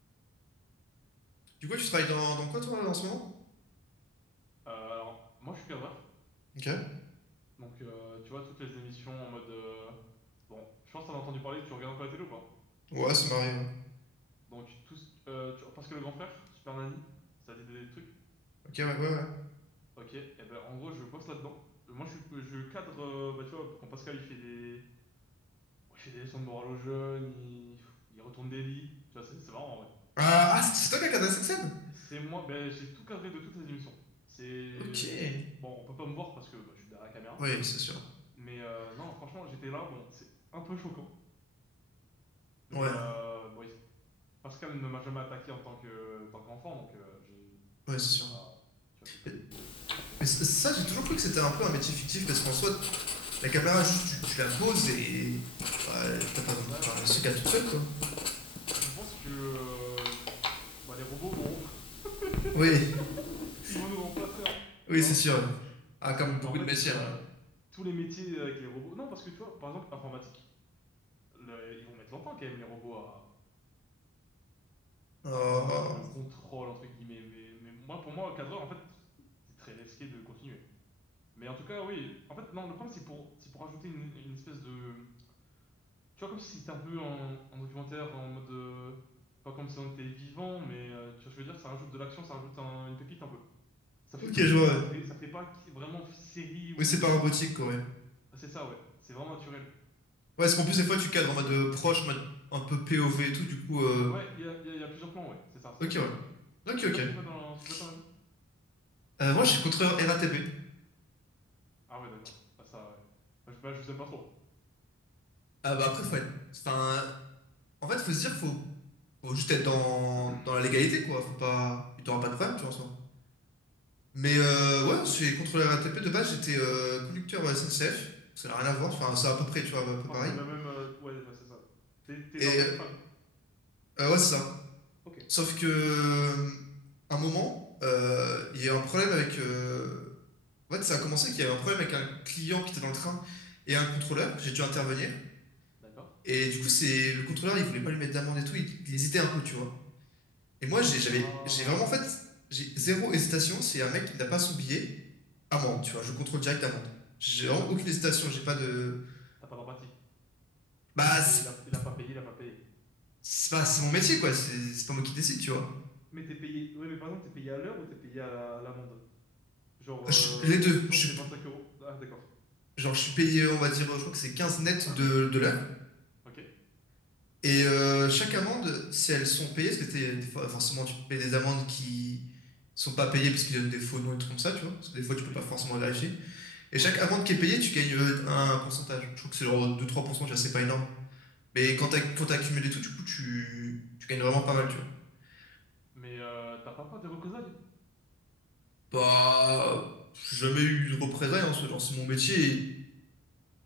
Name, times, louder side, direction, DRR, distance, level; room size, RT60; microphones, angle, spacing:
voice 1, 1.6-3.2 6.5-6.8 12.9-13.7 18.7-19.3 30.2-31.7 34.8-35.4 37.4-38.0 42.7-43.0 47.9-48.4 49.0-49.2 50.2-52.7 53.4-55.4 55.8-57.9 62.5-62.8 64.9-65.5 66.0-67.1 75.2-76.0 94.2-94.8 96.8-97.8 100.4-102.2 102.5-104.1 105.9-106.1 106.7-107.1 107.7-107.8 109.2-110.4 115.6-116.2 116.6-117.1 117.8-118.6 119.2-122.9 124.1-128.1 128.4-130.3 132.4-132.7 134.0-134.4 135.3-136.6 137.1-137.5 137.8-140.1 140.7-145.1 146.2-149.7 150.6-152.1 152.5-154.8 155.5-156.9 157.2-158.9 161.0-161.4 163.2-165.6 170.1-171.1 172.8-175.5 177.4-182.2 182.8-190.9 191.5-193.7 194.1-194.8 195.3-195.5 198.9-199.8 200.1-202.5, left 2 dB, 45° left, 4 dB, 1.2 m, -29 dB
voice 2, 4.7-6.0 7.6-10.0 10.5-12.4 14.5-17.0 17.4-18.1 20.0-21.5 21.9-24.8 25.9-29.9 31.9-33.9 34.3-35.3 35.6-37.4 38.3-40.2 40.5-41.0 42.7-43.7 44.4-47.6 48.3-48.5 49.0-50.2 56.6-56.9 58.7-60.3 60.8-61.7 62.0-62.8 63.5-64.6 64.9-65.2 66.1-67.2 67.7-70.4 71.3-73.3 75.3-78.8 79.6-80.6 81.3-85.1 86.2-89.0 89.4-93.4 94.1-97.3 98.3-99.7 104.1-105.9 106.9-108.0 111.9-113.0 113.5-114.2 120.3-120.5 128.8-129.0 130.1-131.6 132.1-132.9 135.0-135.2 145.8-146.1 151.1-152.0 157.4-157.7 159.4-159.9 161.2-162.6 166.1-169.0 169.8-172.2 174.8-175.1 176.2-176.5 185.2-185.4 186.8-187.0 191.6-191.9 195.9-197.5, left 1 dB, 5° left, -1 dB, 1.0 m, -43 dB
Writing, 49.5-64.5, left 4 dB, 25° left, 0.7 m, -38 dB
11.0 x 4.3 x 4.2 m, 0.79 s
head